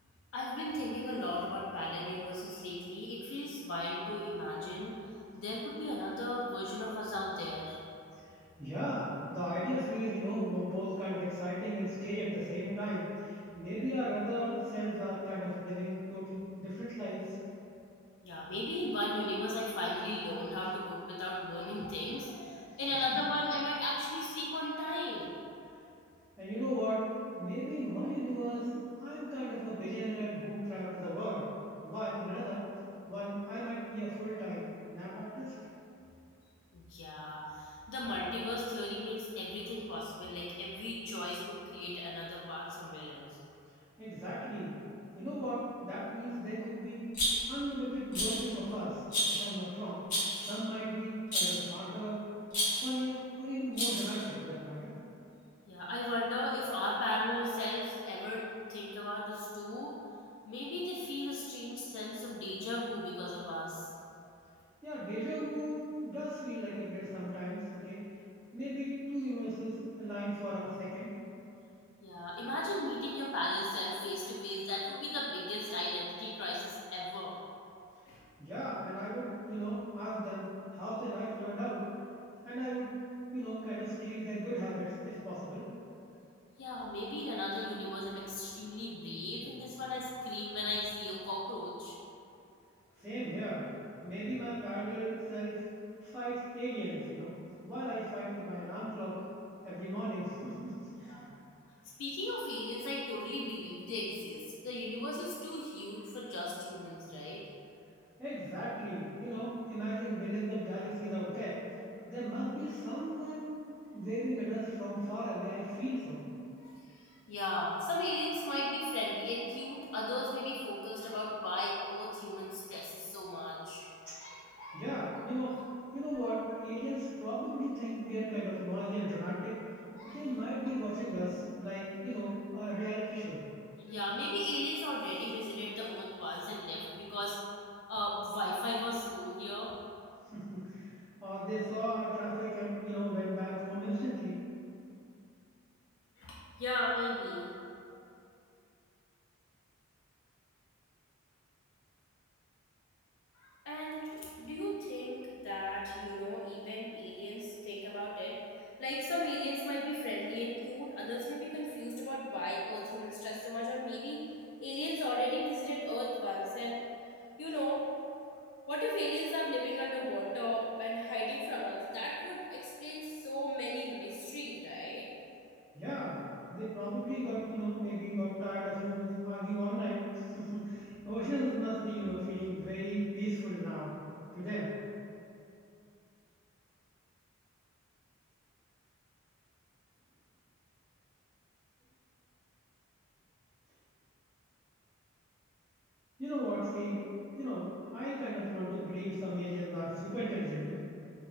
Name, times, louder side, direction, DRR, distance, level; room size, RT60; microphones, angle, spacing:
voice 1, 0.3-7.8 18.2-25.3 36.7-43.3 55.7-58.4 58.7-59.9 60.4-63.9 72.0-77.3 78.1-78.2 86.6-92.0 101.0-101.3 102.0-107.4 116.6-123.9 124.2-124.8 125.1-125.2 125.5-125.7 129.9-130.2 132.6-132.8 133.8-137.4 137.9-139.7 146.2-147.8 153.3-164.2 164.6-166.8 167.4-167.8 168.7-175.1, left 1 dB, 70° left, -4 dB, 0.4 m, -37 dB
voice 2, 8.6-17.4 26.4-27.0 27.4-28.7 28.9-31.4 31.8-32.6 33.1-35.5 44.0-44.7 45.1-47.0 47.5-49.0 49.3-50.0 50.3-52.2 52.7-54.9 64.8-68.0 68.5-71.1 78.4-80.5 80.7-81.8 82.4-83.0 83.3-85.6 93.0-93.7 94.0-95.6 96.0-97.3 97.6-99.1 99.6-100.7 101.0-101.2 108.2-111.6 112.0-113.5 113.9-116.2 124.7-125.6 125.9-129.6 130.0-133.4 140.3-141.0 141.2-144.3 175.7-176.2 176.5-183.9 184.3-184.7 196.2-197.0 197.4-200.8, equal, 10° right, -15 dB, 0.7 m, -37 dB
Rattle, 47.1-47.7 48.1-48.5 49.1-49.5 50.1-50.6 51.3-51.7 52.5-53.0 53.8-54.3, equal, 40° left, 1.1 m, -32 dB
4.0 x 3.1 x 2.4 m, 2.6 s
head